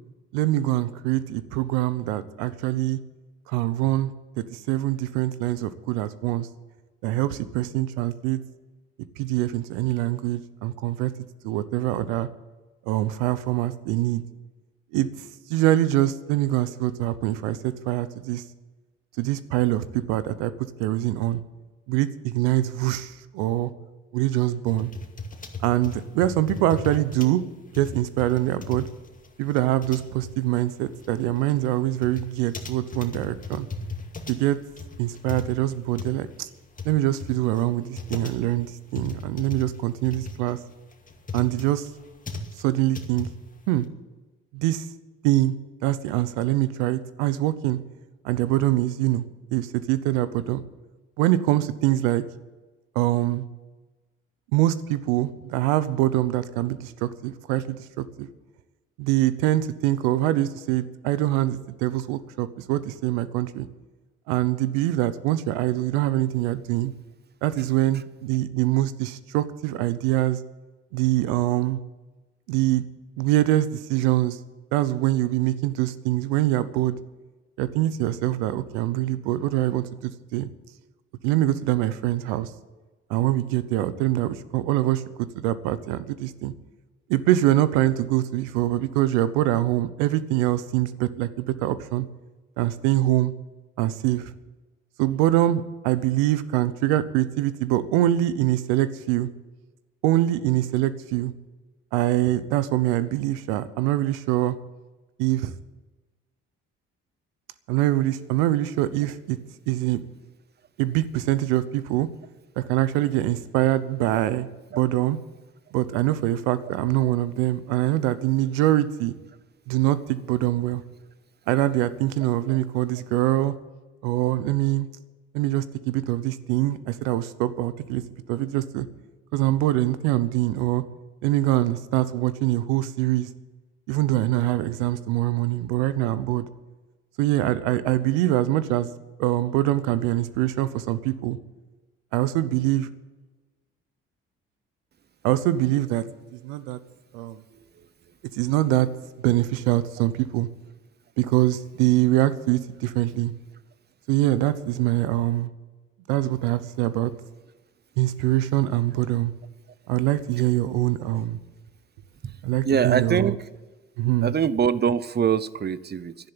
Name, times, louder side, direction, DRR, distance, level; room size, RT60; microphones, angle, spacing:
voice 1, 0.3-3.0 3.5-4.1 4.5-6.5 7.0-8.4 9.2-11.1 11.4-12.3 12.9-14.2 14.9-15.1 15.5-18.4 19.2-20.5 20.8-21.4 21.9-23.7 24.1-24.9 25.6-27.4 27.8-28.9 29.4-33.7 34.3-34.6 35.0-36.5 36.8-40.6 41.3-41.9 42.6-43.3 43.7-43.9 44.5-44.8 45.2-45.6 45.8-47.8 48.2-49.2 49.5-50.6 51.2-52.2 52.9-53.4 54.5-58.3 59.0-63.7 64.3-66.9 67.4-70.4 70.9-71.8 72.5-72.8 73.2-74.4 74.7-77.0 77.6-80.5 81.2-82.5 83.1-86.5 87.1-92.0 92.6-93.3 93.8-94.2 95.0-99.3 100.0-101.3 101.9-104.5 105.2-105.5 107.7-109.4 109.7-110.0 110.8-112.1 112.6-115.2 115.7-119.1 119.7-120.8 121.5-123.5 124.0-124.9 125.3-128.0 128.3-128.9 129.3-130.8 131.2-133.3 133.9-136.4 137.2-138.9 139.2-141.4 142.1-142.9 145.2-146.0 146.3-146.8 147.1-147.4 148.3-148.9 149.2-150.5 151.2-153.3 154.1-155.5 156.1-157.1 158.0-159.3 159.9-161.4 162.4-163.3 164.0-164.3, right 15 dB, 85° right, 15 dB, 0.9 m, -24 dB
sound 1, 24.7-43.8, left 2 dB, 30° left, 2.2 m, -37 dB
voice 2, 147.5-147.9 162.2-162.3 162.6-163.5 164.2-166.3, right 7 dB, 35° right, 18 dB, 0.8 m, -24 dB
12.0 x 10.5 x 8.9 m, 1.2 s
hypercardioid pair, 55°, 29 cm